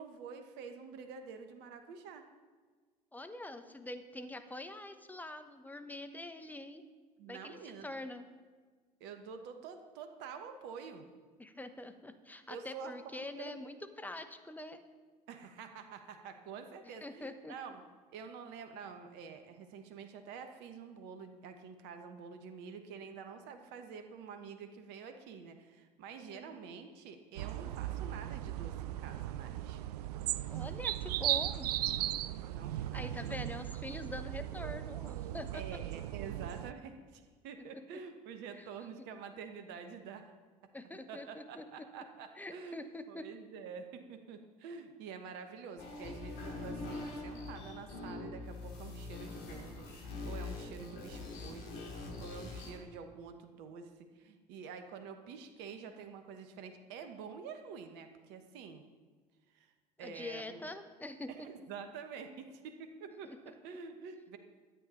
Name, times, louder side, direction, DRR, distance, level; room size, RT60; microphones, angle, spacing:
voice 1, 0.0-2.3 7.2-7.9 9.0-11.1 12.5-13.6 15.3-17.8 18.1-29.8 32.5-33.3 35.5-40.2 41.1-42.8 43.1-51.8 52.2-58.8 59.5-59.7 60.0-60.6 61.3-64.4, right 6 dB, 60° right, 7 dB, 1.2 m, -48 dB
voice 2, 3.1-6.8 7.3-8.3 11.4-14.8 16.8-17.5 26.3-26.6 30.5-31.7 32.9-35.6 38.6-38.7 40.7-41.7 42.4-43.3 60.0-61.5 63.2-63.5, left 2 dB, 10° left, 8 dB, 1.1 m, -45 dB
sound 1, 27.4-36.7, right 13 dB, 75° right, 0.4 m, -37 dB
sound 2, 45.8-52.8, left 2 dB, 55° left, 3.3 m, -43 dB
12.5 x 8.6 x 5.4 m, 1.4 s
figure-of-eight pair, 60°, 20 cm